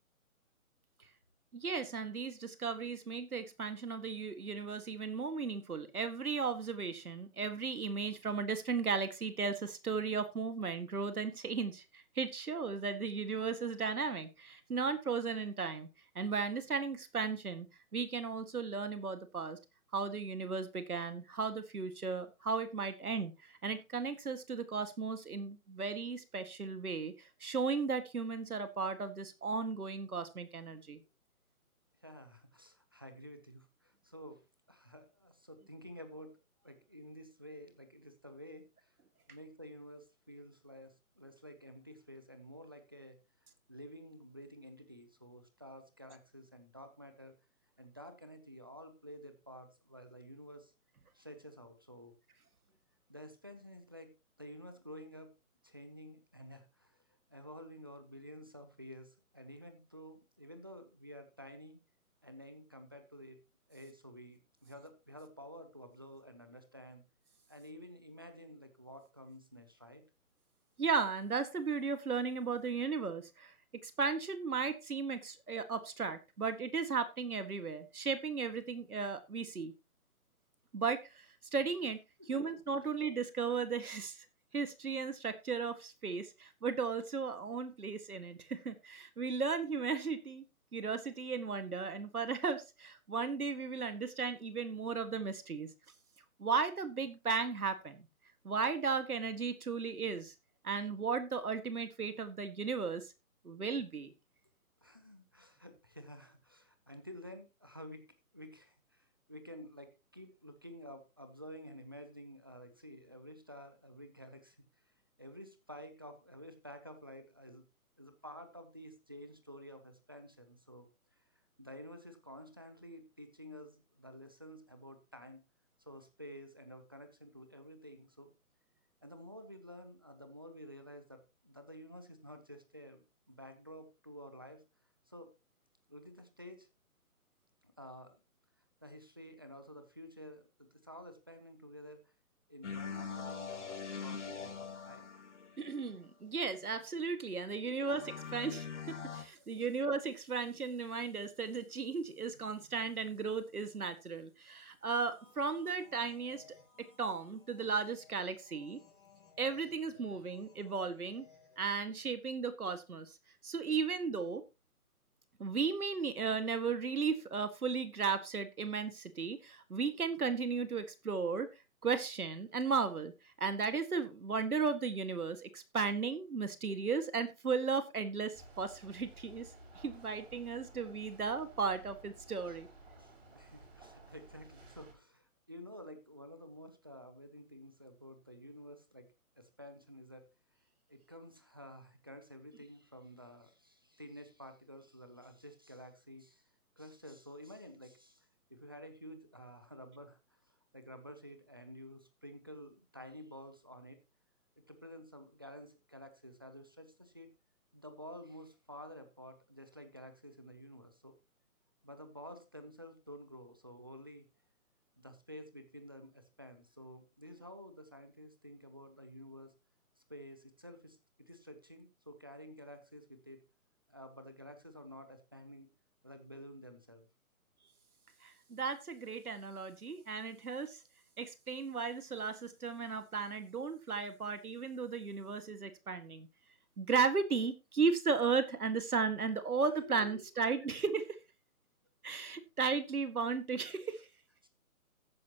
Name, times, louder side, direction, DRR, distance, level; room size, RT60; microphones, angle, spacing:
voice 1, 1.5-15.9 16.2-17.7 17.9-19.6 19.9-31.0 70.8-73.5 73.8-79.7 80.7-81.3 81.5-82.0 82.3-84.3 84.5-90.4 90.7-95.7 96.4-98.0 98.4-100.3 100.6-103.1 103.4-104.1 145.6-148.0 148.3-156.4 156.8-158.8 159.4-161.2 161.6-163.1 163.4-164.4 165.4-171.5 171.8-179.5 179.8-182.7 228.2-230.8 231.2-236.3 236.8-241.0 242.0-244.1, right 5 dB, 90° right, 10 dB, 1.9 m, -35 dB
voice 2, 32.0-34.4 34.7-36.4 36.6-38.9 39.3-43.2 43.7-47.3 47.8-50.7 51.1-52.1 53.1-55.3 55.6-57.0 57.3-61.8 62.2-63.4 63.7-67.0 67.5-70.0 82.2-82.5 104.8-108.1 108.3-114.6 115.2-117.6 118.0-120.9 121.6-125.4 125.9-128.3 129.0-134.6 135.1-135.3 135.9-136.7 137.6-138.2 138.8-142.1 142.5-145.0 147.6-148.0 149.4-149.5 182.5-182.6 183.0-189.1 189.4-190.3 190.9-196.5 196.8-200.2 200.5-204.0 204.6-207.3 207.7-211.2 211.8-214.3 215.0-219.5 220.1-223.4 223.9-225.7 226.0-227.1 239.5-240.3 240.5-240.7 244.4-244.5, equal, 15° right, 8 dB, 0.7 m, -51 dB
sound 1, 142.6-145.8 147.8-149.2, left 6 dB, 55° left, 1.9 m, -43 dB
sound 2, 154.8-162.1, left 5 dB, 35° left, 4.3 m, -63 dB
sound 3, 178.3-184.9, right 2 dB, 45° right, 6.0 m, -56 dB
14.0 x 10.5 x 3.0 m, 0.27 s
hypercardioid pair, 175°, 43 cm